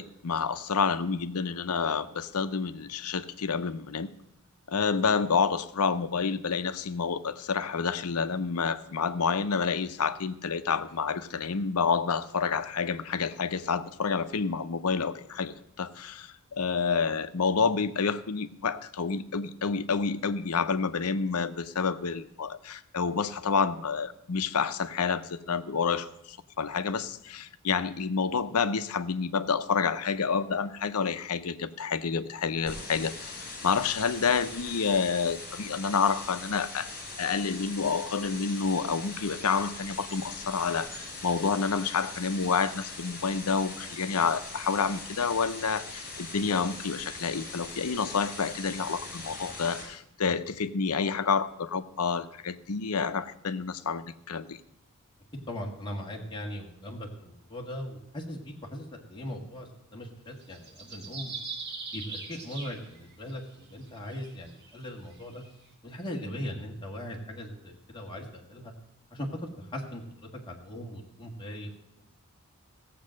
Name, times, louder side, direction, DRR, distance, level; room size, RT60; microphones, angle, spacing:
voice 1, 0.0-4.1 4.7-36.9 37.2-54.6, left 5 dB, 80° left, 12 dB, 0.7 m, -29 dB
sound 1, 32.7-49.8, left 3 dB, 40° left, 4.2 m, -41 dB
voice 2, 55.5-61.4 61.9-65.4 65.8-68.7 69.1-71.7, equal, 20° left, -1 dB, 1.8 m, -39 dB
sound 2, 60.4-63.4 64.0-65.5, right 4 dB, 50° right, 2.2 m, -41 dB
16.0 x 7.6 x 6.4 m, 0.84 s
head